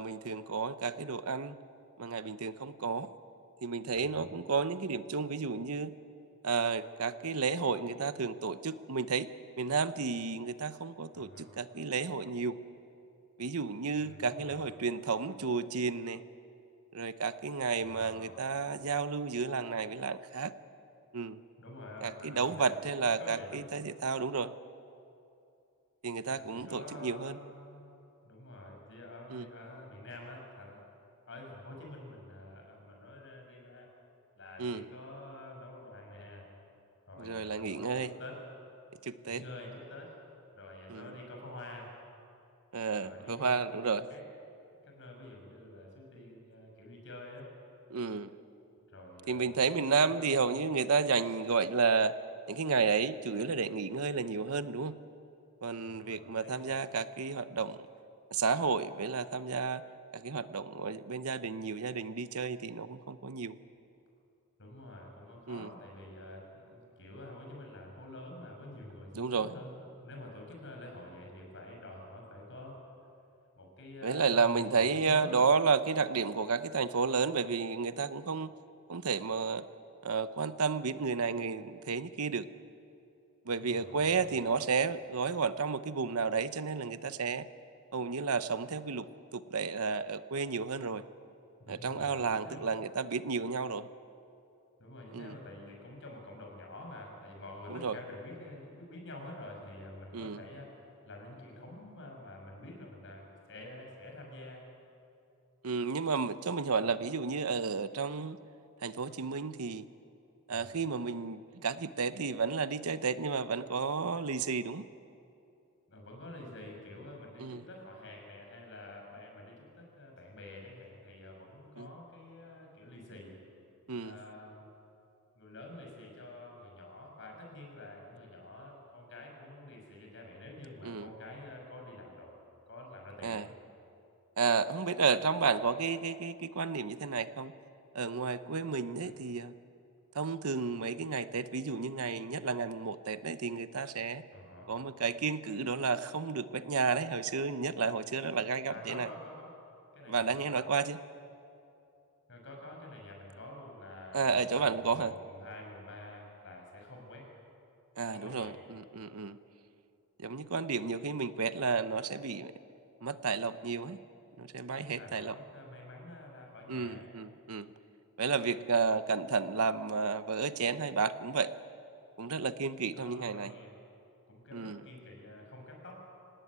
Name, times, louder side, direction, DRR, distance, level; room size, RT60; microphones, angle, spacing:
voice 1, 0.0-1.6 2.0-3.1 3.6-5.9 6.4-9.3 9.6-12.6 13.4-16.2 16.9-20.5 21.1-21.4 22.0-24.5 26.0-27.4 29.3-29.5 34.6-34.8 37.2-38.1 39.0-39.4 40.9-41.1 42.7-44.1 47.9-48.3 49.3-52.2 52.5-55.0 55.6-57.8 58.3-59.8 60.1-63.5 65.5-65.7 69.1-69.5 74.0-78.5 78.9-79.6 80.0-82.5 83.5-87.5 87.9-89.1 89.3-91.0 91.7-93.9 95.1-95.3 97.7-97.9 100.1-100.4 105.6-108.4 108.8-109.9 110.5-114.8 117.4-117.6 121.8-121.9 123.9-124.2 130.8-131.1 133.2-133.5 134.4-137.5 137.9-139.5 140.1-144.2 144.7-149.1 150.1-151.0 154.1-155.1 158.0-159.4 160.2-162.5 163.0-164.0 164.4-165.4 166.7-167.7 168.2-171.5 172.2-173.5 174.5-174.8, right 5 dB, 85° right, 13 dB, 0.9 m, -32 dB
voice 2, 4.0-4.3 11.1-11.5 14.0-14.6 17.5-18.4 21.6-23.7 26.4-30.9 31.3-33.9 34.3-36.5 37.1-38.4 39.3-40.2 40.5-41.9 43.0-44.2 44.8-47.5 48.8-50.6 55.8-56.7 64.6-72.8 73.6-75.4 83.5-84.4 91.6-92.7 94.8-100.7 101.0-104.7 110.5-110.8 115.9-123.3 124.0-124.7 125.4-132.4 132.7-133.5 139.0-139.1 144.3-144.8 148.7-149.5 149.9-150.6 152.3-157.3 158.1-158.6 164.8-167.1 172.9-173.8 174.3-176.0, left 1 dB, 60° left, 1 dB, 6.2 m, -48 dB
25.5 x 18.0 x 9.7 m, 2.6 s
head